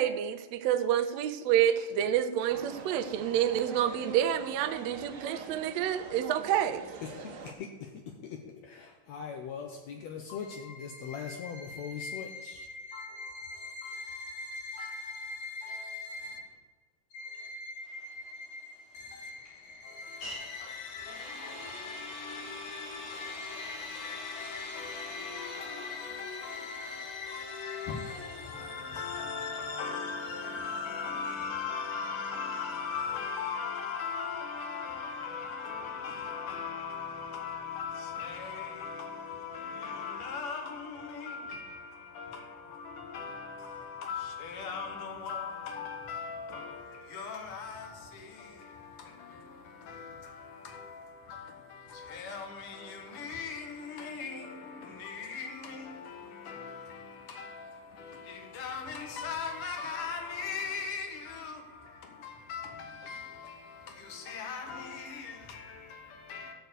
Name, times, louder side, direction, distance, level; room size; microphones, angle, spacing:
voice 1, 0.0-6.8, right 10 dB, 85° right, 1.5 m, -28 dB
sound 1, 2.5-7.5, right 4 dB, 60° right, 1.4 m, -44 dB
voice 2, 8.2-12.6, left 7 dB, 70° left, 1.7 m, -41 dB
voice 3, 10.3-16.4 17.1-66.5, left 5 dB, 50° left, 2.0 m, -40 dB
sound 2, 17.8-31.6, left 3 dB, 90° left, 5.2 m, -45 dB
13.5 x 4.7 x 8.1 m
omnidirectional pair, 4.0 m